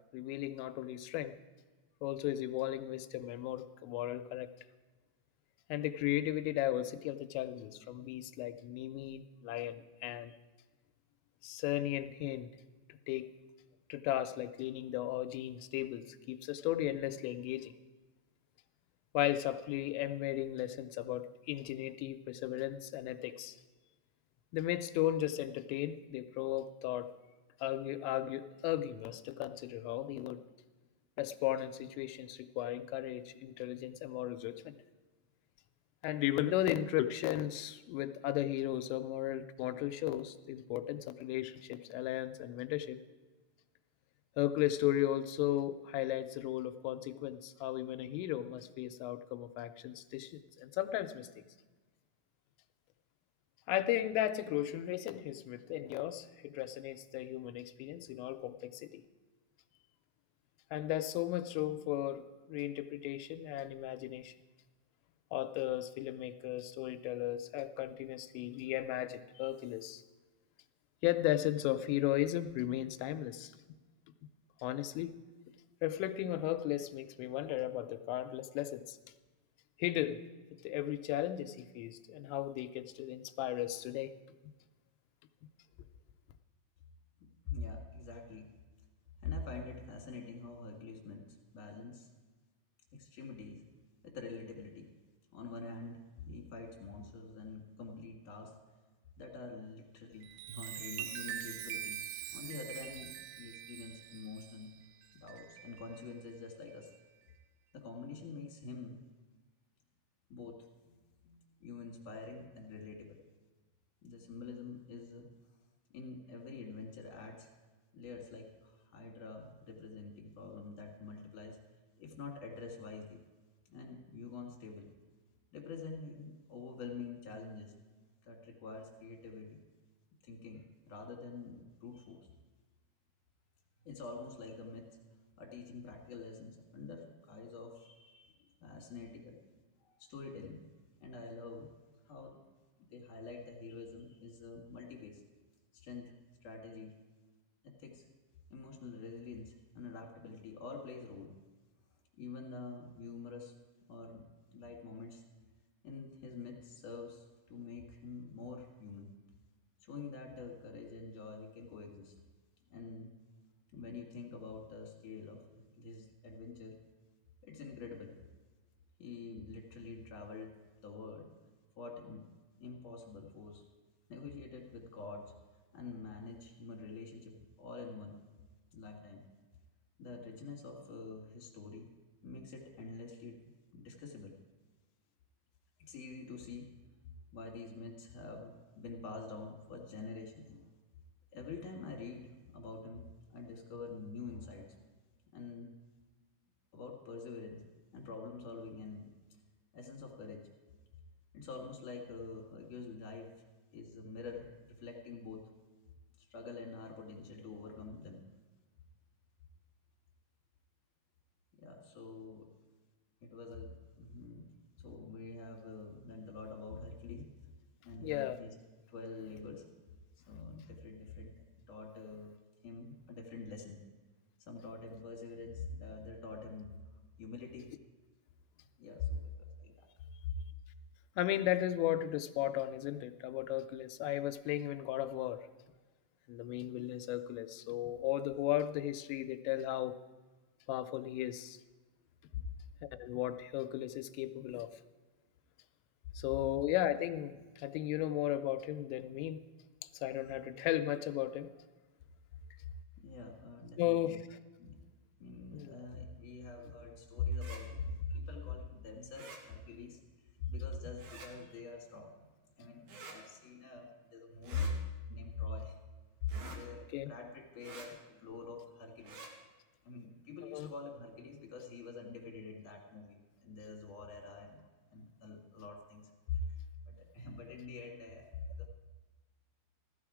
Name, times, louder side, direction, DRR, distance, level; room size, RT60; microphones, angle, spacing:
voice 1, 0.1-1.3 2.0-4.5 5.7-10.3 11.4-12.5 13.1-13.3 13.9-17.7 19.1-23.6 24.5-27.1 27.6-30.4 31.2-34.7 36.0-43.0 44.4-51.3 53.7-59.0 60.7-64.3 65.3-70.0 71.0-73.5 74.6-75.2 75.8-79.0 79.8-80.2 80.6-84.1 218.0-218.4 231.2-235.5 236.3-240.0 240.7-241.6 243.0-244.7 246.2-249.4 249.8-251.5 253.8-254.2 255.5-255.7 266.9-267.1 270.4-270.7, left 14 dB, 85° left, 10 dB, 3.1 m, -35 dB
voice 2, 87.2-88.5 89.2-92.1 92.9-93.6 94.0-94.9 95.3-98.5 99.2-102.0 102.3-104.7 105.1-106.9 107.7-109.1 110.3-113.2 114.0-115.3 115.9-117.5 117.9-121.6 122.0-123.2 123.7-124.9 125.5-127.7 128.2-129.6 130.2-132.3 133.8-135.0 135.4-139.4 139.8-140.7 141.0-141.7 142.1-142.5 142.8-145.2 145.7-146.2 146.4-147.0 147.6-148.1 148.5-151.4 152.2-153.5 153.9-155.2 155.8-159.2 159.8-162.2 162.7-163.1 163.7-166.8 167.4-168.2 169.0-170.6 170.8-171.3 171.8-172.3 172.6-173.6 174.1-175.4 175.7-178.2 178.7-179.3 180.0-181.9 182.2-183.4 183.7-184.4 185.8-186.8 187.3-190.7 191.3-194.8 195.3-195.8 196.7-197.7 197.9-199.2 199.7-200.5 201.3-203.4 203.7-205.5 206.2-208.3 211.6-212.5 213.2-214.5 214.8-217.3 217.8-218.5 218.9-219.7 220.2-222.4 222.6-223.9 224.4-226.9 227.2-227.7 228.8-229.9 230.2-230.4 242.3-242.4 247.4-247.5 253.0-254.2 254.6-254.8 255.2-262.3 262.6-265.8 266.2-269.2 269.8-274.7 274.9-276.6 276.9-278.7, left 4 dB, 55° left, 0 dB, 2.7 m, -45 dB
Chime, 100.1-106.1 106.7-107.0, right 11 dB, 80° right, 3.0 m, -44 dB
sound 1, 257.3-257.6 259.1-259.4 261.0-261.3 262.9-263.2 264.4-264.7 266.3-266.6 267.6-267.9 269.0-269.3, right 3 dB, 60° right, 3.0 m, -49 dB
16.0 x 12.5 x 4.9 m, 1.3 s
omnidirectional pair, 5.9 m